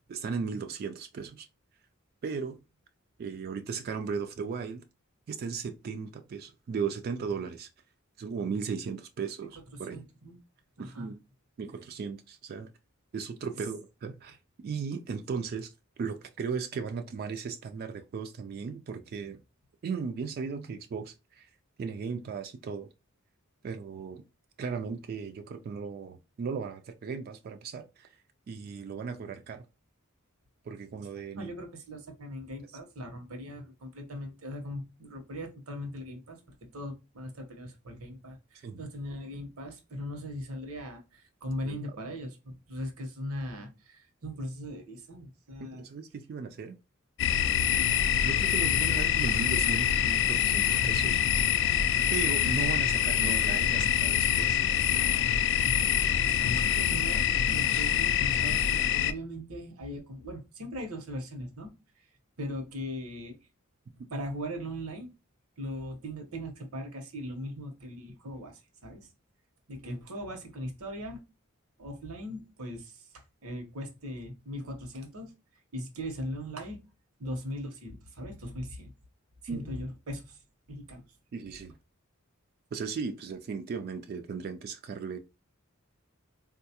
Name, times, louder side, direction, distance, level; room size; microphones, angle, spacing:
voice 1, 0.0-1.5 2.2-2.6 3.2-4.8 5.3-7.7 8.2-10.0 10.8-11.2 11.6-12.7 13.1-14.4 14.6-15.7 16.0-19.4 19.8-21.5 21.8-22.9 23.6-24.2 24.6-28.1 28.5-29.6 30.7-31.5 38.6-38.9 41.6-41.8 45.6-46.8 48.2-51.4 52.1-54.7 79.5-79.6 81.3-81.8 82.7-85.2, right 5 dB, 45° right, 0.3 m, -36 dB
voice 2, 9.9-10.4 10.8-11.1 31.3-36.4 36.7-45.9 48.2-48.3 56.2-62.0 62.4-63.4 64.1-65.1 65.6-69.1 69.7-71.2 71.8-75.3 75.7-76.8 77.2-78.9 79.4-80.4 80.7-81.0, equal, 85° right, 0.9 m, -39 dB
sound 1, 47.2-59.1, left 9 dB, 60° left, 0.3 m, -25 dB
3.9 x 2.3 x 2.8 m
head